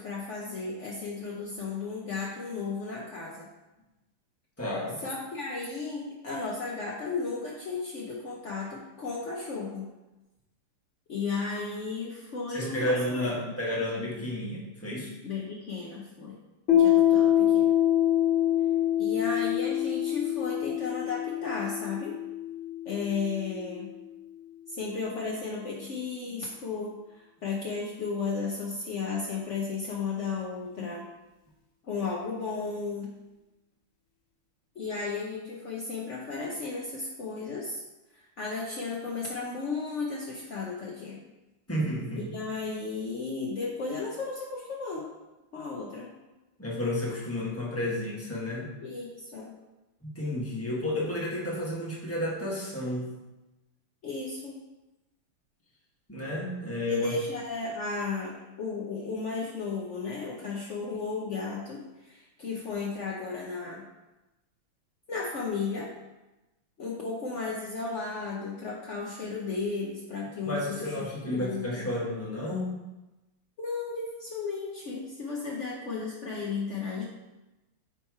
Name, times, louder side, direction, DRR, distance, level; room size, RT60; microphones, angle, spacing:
voice 1, 0.0-3.5 5.0-9.9 11.1-13.8 15.2-16.4 16.7-17.7 19.0-22.2 22.8-23.9 24.7-31.1 31.9-33.1 34.8-37.8 38.1-41.2 42.2-45.1 45.5-46.1 48.8-49.5 54.0-54.6 56.9-63.9 65.1-65.9 66.8-72.0 73.6-77.0, left 4 dB, 75° left, -3 dB, 0.6 m, -34 dB
voice 2, 4.6-5.0 12.5-15.1 41.7-42.3 46.6-48.7 50.0-53.1 56.1-57.1 70.4-72.8, left 1 dB, 10° left, -5 dB, 1.0 m, -31 dB
Piano, 16.7-23.9, left 12 dB, 40° left, 1.5 m, -25 dB
8.7 x 3.1 x 4.7 m, 1.0 s
omnidirectional pair, 2.4 m